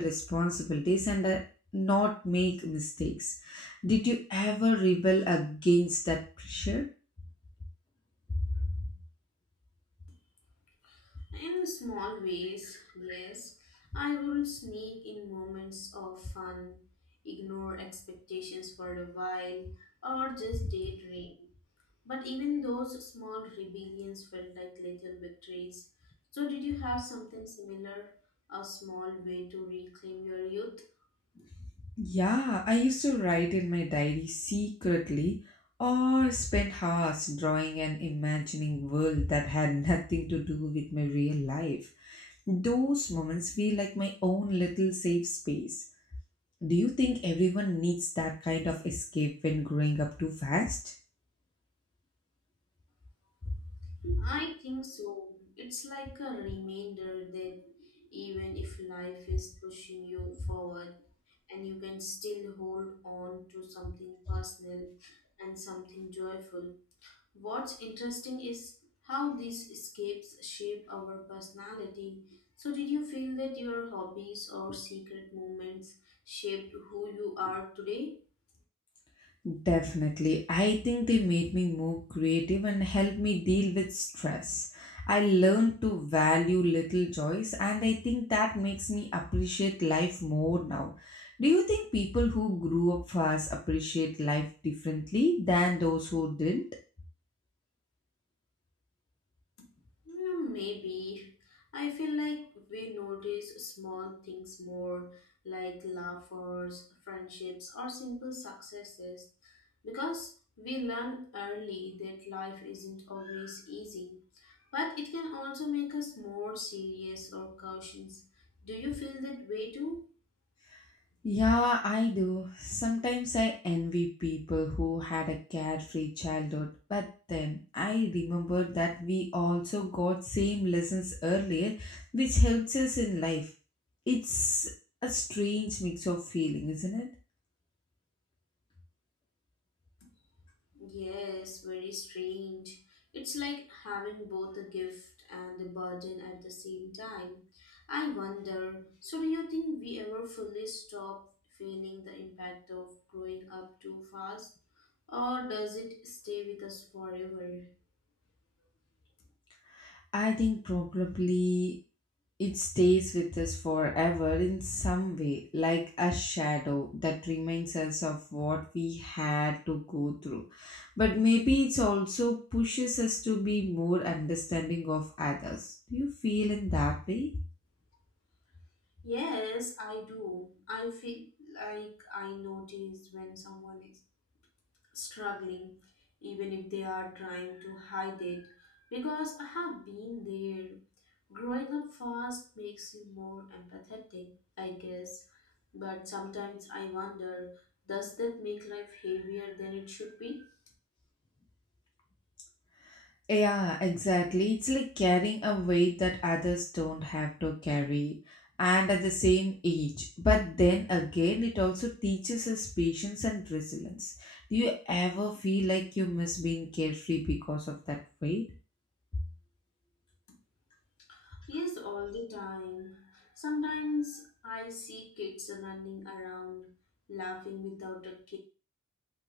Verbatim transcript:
responsibilities and uh, not make mistakes. Did you ever rebel against that pressure? In small ways, yes, I would sneak in moments of fun, ignore expectations for a while, or just daydream. But even those small rebellions felt like little victories. So, did you have something similar? A small way to reclaim your youth? Yeah, I used to write in my diary secretly or spend hours drawing an imagining world that had nothing to do with my real life. Those moments feel like my own little safe space. Do you think everyone needs that kind of escape when growing up too fast? I think so. It's like a reminder that even if life is pushing you forward, and you can still hold on to something personal and something joyful. What's interesting is how these escapes shape our personality. So, did you feel that your hobbies or secret moments shaped who you are today? Definitely. I think they made me more creative and helped me deal with stress. I learned to value little joys, and I think that makes me appreciate life more now. Do you think people who grew up fast appreciate life differently than those who didn't? Hmm, maybe. I feel like we notice small things more, like laughers, friendships, or simple successes, because we learn early that life isn't always easy. But it can also make us more serious or cautious. Do you feel that way too? Yeah, I do. Sometimes I envy people who had a carefree childhood, but then I remember that we also got same lessons earlier, which helps us in life. It's a strange mix of feeling, isn't it? Yes, very strange. It's like having both a gift and a burden at the same time. I wonder, so do you think we ever fully stop feeling the impact of growing up too fast? Or does it stay with us forever? I think probably it stays with us forever in some way, like a shadow that reminds us of what we had to go through. But maybe it also pushes us to be more understanding of others. Do you feel in that way? Yes, I do. I feel like I notice when someone is struggling, even if they are trying to hide it, because I have been there. Growing up fast makes you more empathetic, I guess, but sometimes I wonder, does that make life heavier than it should be? Yeah, exactly. It's like carrying a weight that others don't have to carry and at the same age. But then again, it also teaches us patience and resilience. Do you ever feel like you miss being carefree because of that weight? Yes, all the time. Sometimes I see kids running around laughing without a care,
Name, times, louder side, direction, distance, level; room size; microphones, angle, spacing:
voice 1, 0.0-1.4 1.7-6.9 32.0-35.4 35.8-45.8 46.6-50.9 79.4-96.7 120.7-120.8 121.2-133.5 134.1-134.7 135.0-137.1 159.7-161.7 162.4-177.3 202.8-203.0 203.3-218.4, left 1 dB, 20° left, 0.3 m, -30 dB
voice 2, 11.3-16.8 17.2-19.8 20.0-21.5 22.0-25.8 26.3-28.2 28.5-30.8 54.0-61.1 61.5-66.8 67.0-68.7 69.0-75.9 76.3-78.2 100.1-109.6 109.8-110.3 110.6-118.2 118.6-120.1 140.7-142.8 143.1-151.3 151.6-154.5 155.1-157.7 179.0-184.0 184.9-185.8 186.2-190.8 191.3-195.2 195.7-197.6 197.9-200.5 221.1-226.7 227.1-228.4, left 4 dB, 65° left, 0.8 m, -39 dB
3.1 x 2.3 x 2.3 m
head